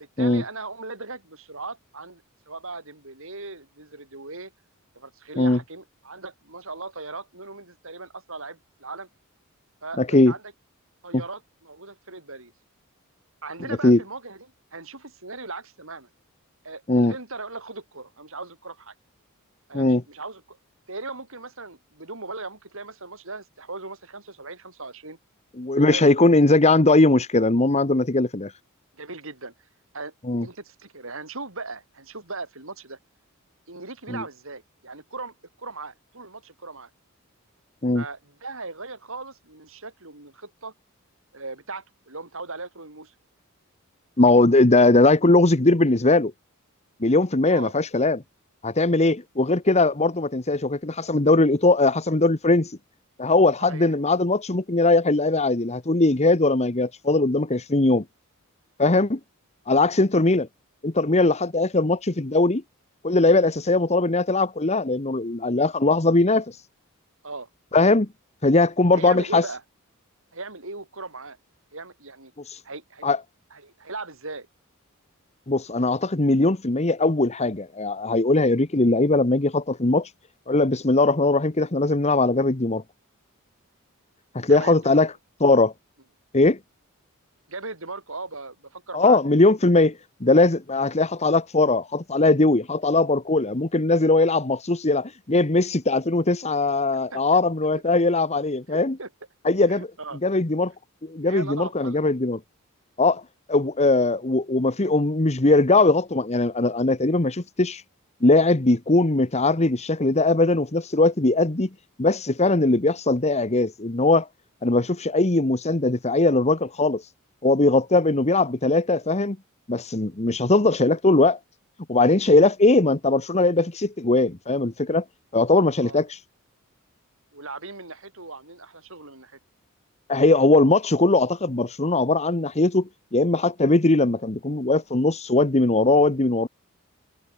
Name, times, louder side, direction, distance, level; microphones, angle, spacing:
voice 1, 0.0-4.5 4.9-9.1 9.8-10.4 11.0-12.5 13.4-14.5 14.7-16.1 16.6-18.9 19.7-20.6 20.9-25.2 25.8-26.1 28.9-29.5 29.9-30.1 30.4-33.0 33.7-36.9 37.9-40.7 41.3-43.1 47.5-47.7 53.6-53.9 67.2-67.5 68.9-69.6 70.3-71.4 71.7-72.3 72.6-73.2 73.5-74.5 84.5-85.0 87.5-89.2 96.9-97.4 98.7-99.1 99.7-100.2 101.3-102.0 125.8-126.0 127.3-129.4, right 3 dB, 65° right, 7.6 m, -38 dB
voice 2, 10.0-10.3 13.8-14.0 16.9-17.1 19.7-20.0 25.6-28.5 30.3-30.5 34.1-34.2 37.8-38.0 44.2-46.3 47.0-48.2 48.6-52.8 53.2-58.0 58.8-59.2 59.7-60.5 60.8-62.6 63.0-66.6 67.7-68.1 68.4-69.4 72.5-72.6 73.0-73.2 75.5-80.1 80.5-82.8 84.3-85.1 85.4-85.7 86.3-86.6 88.9-99.0 99.4-99.9 100.2-100.7 101.0-102.4 103.0-103.2 103.5-107.8 108.2-111.7 112.0-114.3 114.6-117.0 117.4-119.4 119.7-121.4 121.9-125.0 125.3-126.2 130.1-136.5, left 2 dB, 30° left, 1.2 m, -20 dB
head